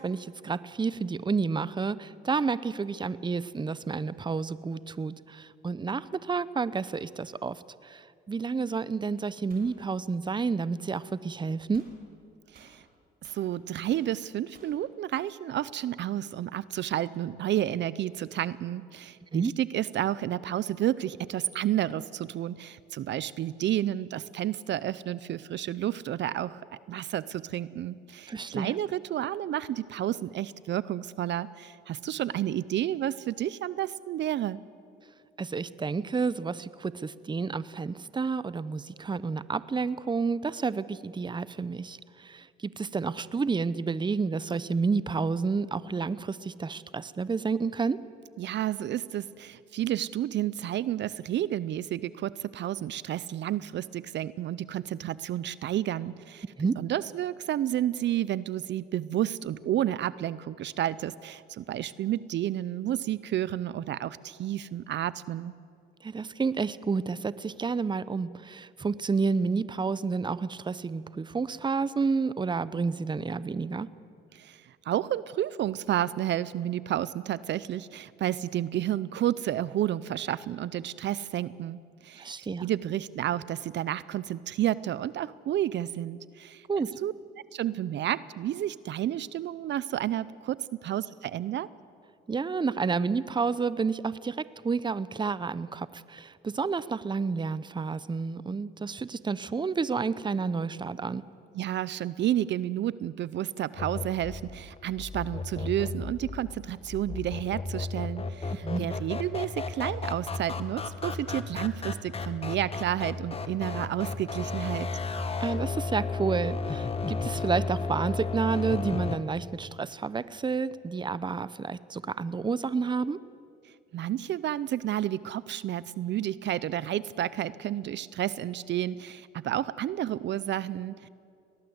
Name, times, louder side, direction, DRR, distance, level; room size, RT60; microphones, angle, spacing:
voice 1, 0.0-11.8 19.3-19.5 28.3-28.7 35.4-48.0 56.6-56.8 66.0-73.9 82.2-82.6 86.7-86.9 92.3-101.2 108.6-108.9 115.4-123.2, right 4 dB, 25° right, 17 dB, 0.7 m, -30 dB
sound 1, 9.5-9.7 11.7-12.0 12.5-13.5 13.9-14.2 14.5-14.8, right 3 dB, 45° right, 5.6 m, -56 dB
voice 2, 12.5-12.8 13.2-26.6 26.9-34.6 48.4-56.4 56.8-65.5 74.3-82.3 82.6-86.7 87.0-87.1 87.5-91.7 101.5-114.9 123.6-131.1, right 12 dB, 65° right, 18 dB, 0.5 m, -31 dB
sound 2, 103.8-119.2, left 4 dB, 30° left, 1.4 m, -34 dB
22.0 x 19.0 x 8.0 m, 2.4 s
cardioid pair, 90°, 20 cm